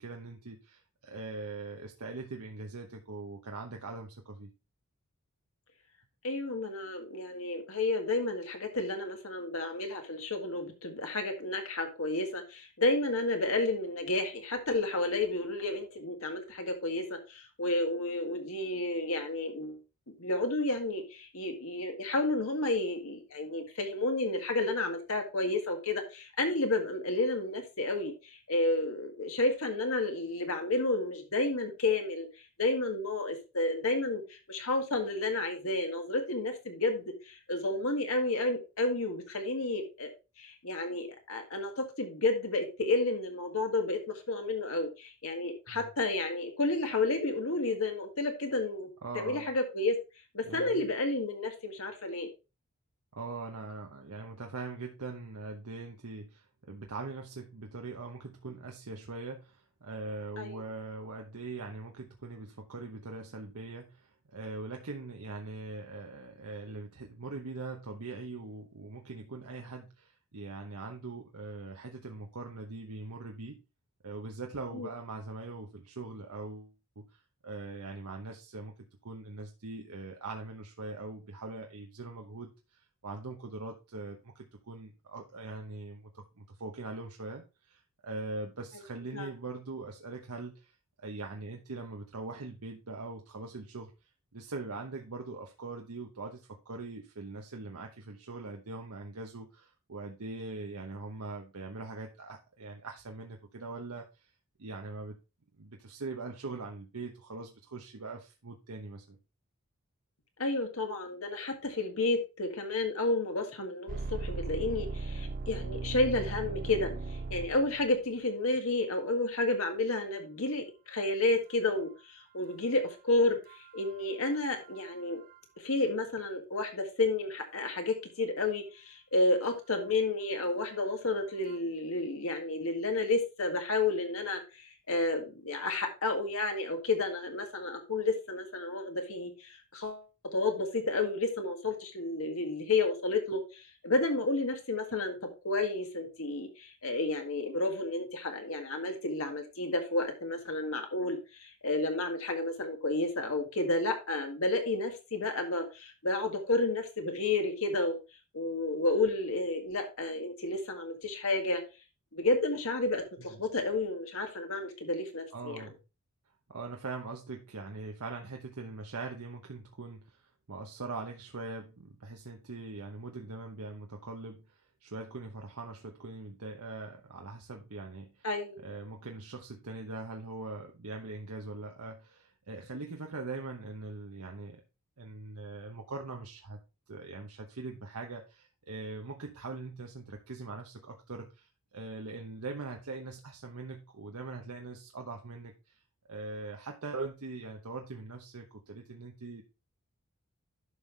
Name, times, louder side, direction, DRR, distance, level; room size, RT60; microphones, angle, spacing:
voice 1, 0.0-4.5 45.7-45.9 49.0-49.5 50.5-50.8 53.1-73.6 74.0-78.7 79.0-104.3 104.6-105.2 105.6-109.2 163.2-163.3 165.3-165.8 166.5-170.2 170.5-178.3 178.6-184.6 185.0-186.6 186.9-195.8 196.1-199.4, right 3 dB, 85° right, 2 dB, 1.0 m, -42 dB
voice 2, 6.2-19.8 20.2-32.3 32.6-40.1 40.4-48.9 49.1-50.0 50.3-52.3 60.4-60.6 74.7-74.9 89.1-89.3 110.4-116.9 117.3-125.2 125.6-140.0 140.3-145.2 145.4-158.0 158.3-161.6 162.1-165.6 178.2-178.6, left 2 dB, 70° left, 4 dB, 1.8 m, -31 dB
sound 1, 113.9-117.9 123.5-124.9 125.2-125.4 131.5-131.6, right 3 dB, 40° right, 0.4 m, -38 dB
11.0 x 5.6 x 3.3 m, 0.29 s
head